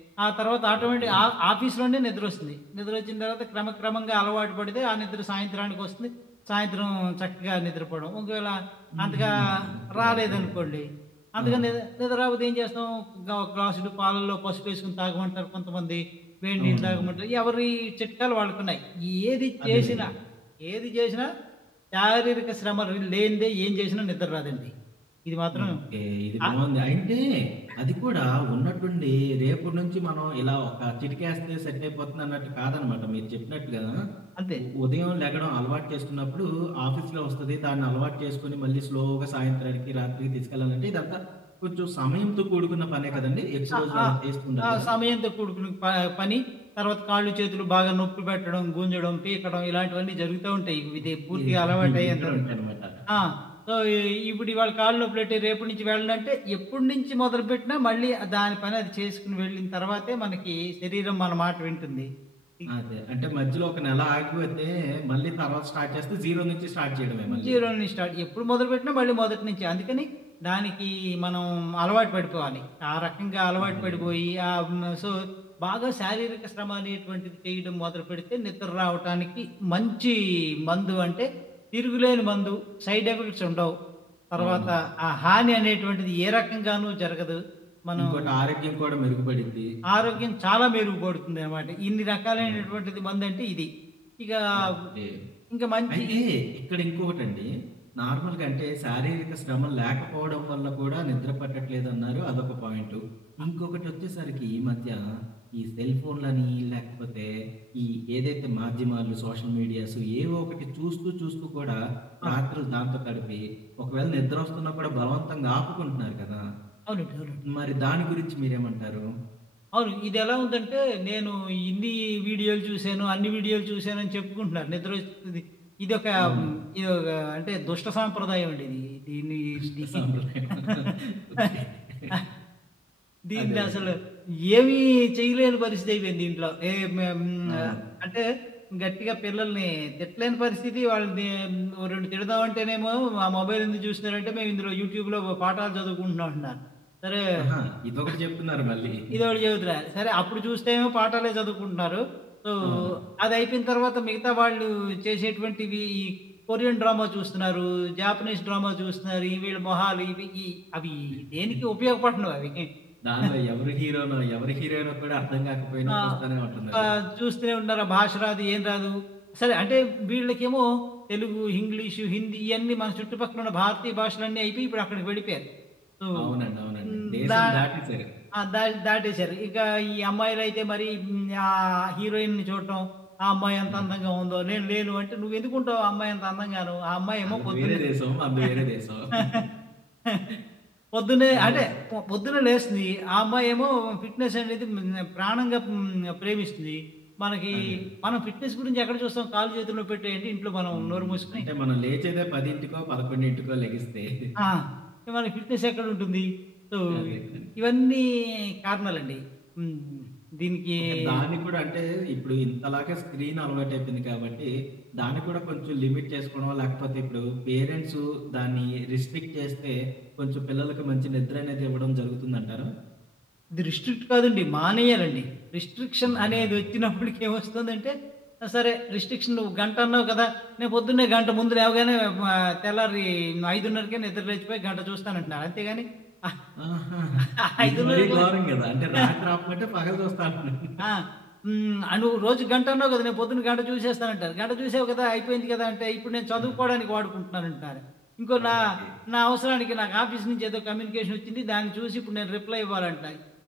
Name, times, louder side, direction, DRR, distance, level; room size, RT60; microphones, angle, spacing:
voice 1, 0.2-6.1 6.5-8.6 9.0-10.9 11.3-16.0 16.4-20.1 20.6-21.3 21.9-24.7 25.3-25.8 26.4-26.5 34.4-34.6 43.7-44.1 44.6-46.4 46.8-52.4 53.1-53.3 53.7-62.1 62.6-62.7 67.3-70.1 70.4-75.3 75.6-81.3 81.7-83.8 84.3-87.4 87.8-88.3 89.8-93.7 94.2-94.9 95.5-96.2 112.2-112.4 116.9-117.4 119.7-125.4 125.8-130.0 130.5-130.9 131.4-131.5 132.1-132.2 133.2-134.0 134.3-137.7 138.0-138.4 138.7-146.6 147.0-147.5 148.1-148.2 149.1-152.1 152.4-156.1 156.5-162.7 163.2-163.3 165.8-166.2 166.7-169.0 169.3-170.8 171.1-175.4 176.0-176.3 176.8-177.6 178.3-182.9 183.2-187.8 188.4-188.5 189.1-189.4 190.0-190.2 190.9-196.8 197.2-201.4 204.3-204.7 205.1-206.3 206.7-207.2 207.6-209.2 209.6-211.2 223.5-225.3 225.5-228.0 228.4-230.3 230.6-235.8 236.2-236.3 237.2-238.2 238.9-239.1 240.8-241.0 241.4-247.8 248.2-248.8 249.1-253.2, equal, 10° left, 4 dB, 1.1 m, -26 dB
voice 2, 8.9-10.5 11.4-11.7 16.6-17.1 19.6-20.1 25.5-27.5 27.8-34.1 34.5-41.2 41.6-44.9 51.0-51.1 51.3-52.9 62.6-67.5 73.6-74.1 84.4-84.7 88.0-89.7 92.3-92.6 94.5-94.6 94.9-95.2 95.9-97.6 97.9-103.0 103.4-105.2 105.5-107.5 107.7-111.9 112.2-113.5 113.8-116.5 117.4-119.2 126.2-126.5 129.5-131.1 131.5-131.6 132.0-132.1 133.3-133.9 137.4-137.8 147.4-149.2 152.6-152.9 163.0-166.9 176.1-178.0 183.7-183.9 187.2-189.2 190.3-190.4 191.3-191.7 197.5-197.8 200.7-204.3 206.9-207.5 210.9-214.6 214.9-219.9 220.2-222.7 226.0-226.5 236.6-237.2 237.6-240.7 246.3-246.6 248.4-248.5 248.8-248.9, right 1 dB, 90° right, -6 dB, 1.6 m, -28 dB
26.0 x 13.0 x 2.6 m, 1.1 s
head